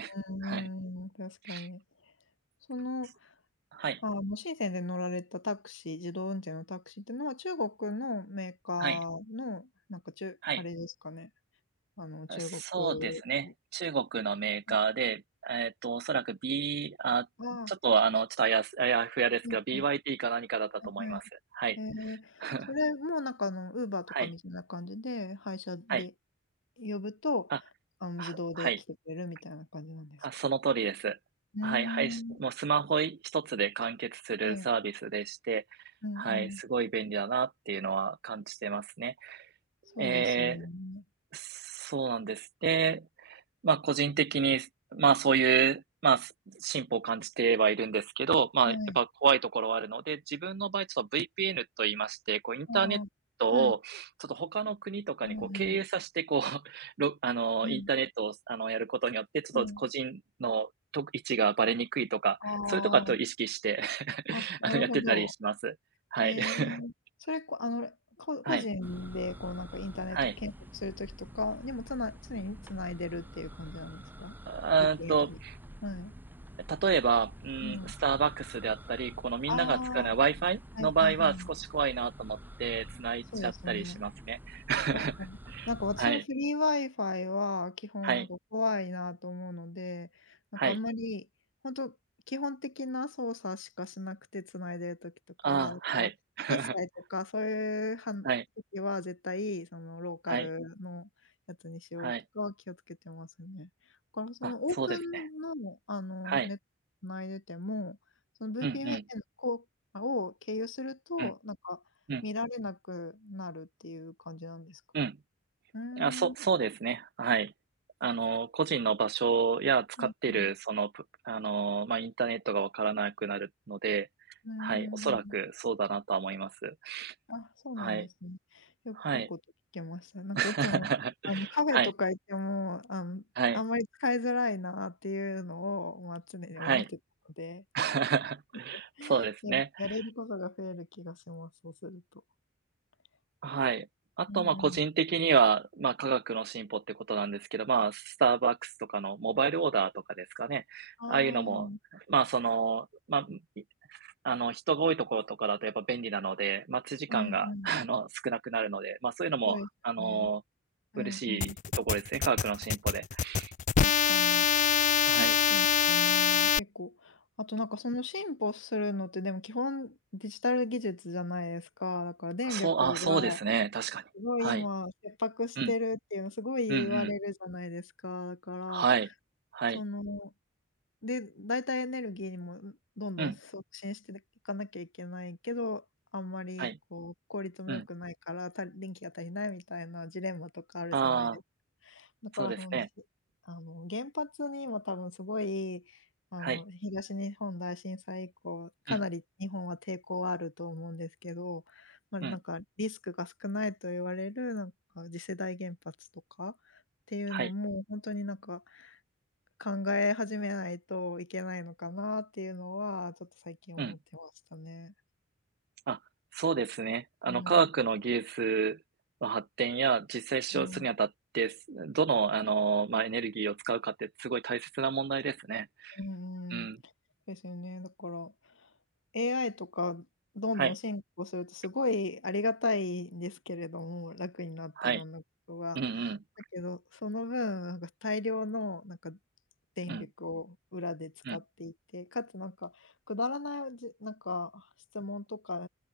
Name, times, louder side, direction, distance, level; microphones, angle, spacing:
voice 1, 0.1-1.8 2.7-3.1 4.0-11.3 12.0-13.5 14.7-14.8 17.4-17.7 19.4-19.8 20.8-21.2 21.8-26.1 26.8-27.5 28.0-28.7 29.1-30.4 31.5-32.4 34.4-34.7 36.0-36.6 40.0-41.0 48.6-49.0 52.7-53.1 53.5-53.8 55.2-55.8 57.6-57.9 59.5-59.8 62.4-63.2 64.3-65.3 66.2-66.9 67.3-74.4 74.8-75.4 75.8-76.1 77.6-77.9 79.5-80.2 80.8-81.5 83.3-84.0 84.9-85.4 85.7-91.3 91.6-92.0 92.3-95.1 95.4-96.1 96.5-98.3 98.7-101.1 101.5-103.7 104.1-106.6 107.0-108.0 108.4-109.6 109.9-111.8 112.2-114.8 115.7-116.4 120.0-120.5 124.4-125.3 127.3-129.4 129.7-130.9 131.3-133.2 133.5-136.8 137.4-137.6 138.7-139.2 139.4-142.0 144.3-144.8 151.0-151.8 157.1-157.7 159.4-159.7 160.0-160.3 160.9-161.6 163.8-164.5 165.5-173.4 174.1-178.9 179.7-180.3 181.0-185.8 186.1-191.4 191.8-192.8 193.5-195.8 196.3-205.9 206.4-206.6 207.1-209.0 209.6-214.9 217.3-217.7 220.5-220.9 225.9-226.9 227.3-228.3 229.1-230.1 230.3-235.2 235.5-236.1 236.5-239.2 239.8-244.7 244.9-245.7, left 2 dB, 85° left, 2.4 m, -35 dB
voice 2, 12.3-13.5 13.7-17.3 17.7-21.2 21.5-21.8 22.4-22.7 24.1-24.3 25.9-26.0 28.2-28.8 30.2-31.2 31.6-35.6 36.2-39.4 39.9-40.7 41.3-53.0 53.4-62.4 62.7-65.7 66.1-66.8 68.5-68.6 70.1-70.3 74.5-75.5 76.7-85.2 85.5-85.7 86.0-86.2 88.0-88.3 90.6-90.8 95.4-96.1 96.4-96.7 98.2-98.4 100.3-100.5 102.0-102.2 104.4-104.9 106.3-106.5 108.6-109.0 111.2-111.3 112.1-112.2 114.9-115.2 116.0-117.5 118.0-124.1 124.6-127.1 127.8-128.1 129.0-129.3 130.4-131.9 133.4-133.6 136.6-136.9 137.7-139.7 143.4-143.9 144.2-151.7 152.1-153.4 154.2-160.4 161.0-163.5 165.1-165.4 172.5-174.0 174.4-174.6 175.6-175.7 176.7-177.1 178.7-179.1 179.5-179.8 183.2-183.4 186.6-186.8 187.7-187.8 190.9-191.4 192.4-192.9 196.4-196.6 198.9-199.0 202.2-202.4 207.3-207.5 213.8-214.0 215.9-216.0 216.3-218.8 219.2-226.0 226.5-226.8 230.6-230.7 234.8-235.0 235.8-236.2 239.9-240.0 241.3-241.4, right 6 dB, 55° right, 0.5 m, -30 dB
sound 1, 68.8-86.1, equal, 10° right, 2.6 m, -48 dB
sound 2, 161.4-166.6, left 9 dB, 40° left, 0.4 m, -25 dB
head